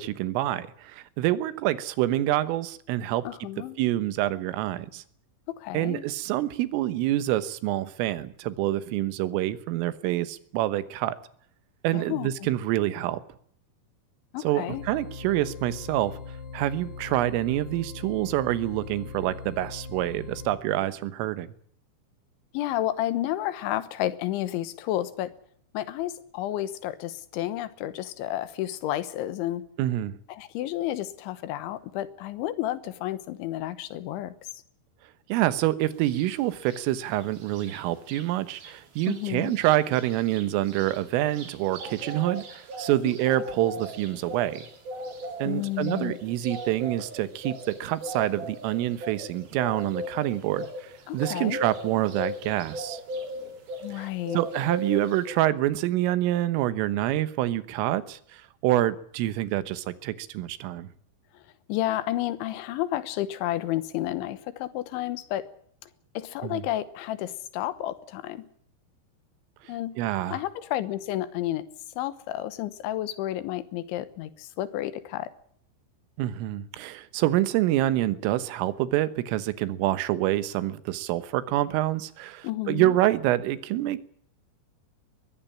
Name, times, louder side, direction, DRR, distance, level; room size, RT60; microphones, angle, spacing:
voice 1, 0.0-3.2 3.8-5.0 5.7-11.2 11.8-13.2 14.4-16.2 16.5-21.5 29.8-30.2 35.3-44.7 45.4-53.0 53.9-60.9 66.4-66.6 70.0-70.4 76.2-84.0, right 14 dB, 90° right, 15 dB, 3.8 m, -27 dB
voice 2, 3.2-3.8 5.5-6.0 11.9-12.3 14.3-14.8 22.5-25.3 25.7-29.6 30.3-34.3 39.1-39.6 45.4-46.1 51.1-51.6 53.8-54.4 61.7-65.5 66.1-68.4 69.7-69.9 70.3-71.6 72.0-75.3 82.4-82.9, left 14 dB, 75° left, 14 dB, 3.4 m, -31 dB
sound 1, 14.7-20.5, left 5 dB, 45° left, 4.1 m, -40 dB
sound 2, 36.0-36.3 36.6-38.2 38.6-38.7 39.0-54.0 54.3-55.4, equal, 50° right, 5.0 m, -38 dB
22.0 x 15.0 x 10.0 m, 0.64 s
omnidirectional pair, 5.7 m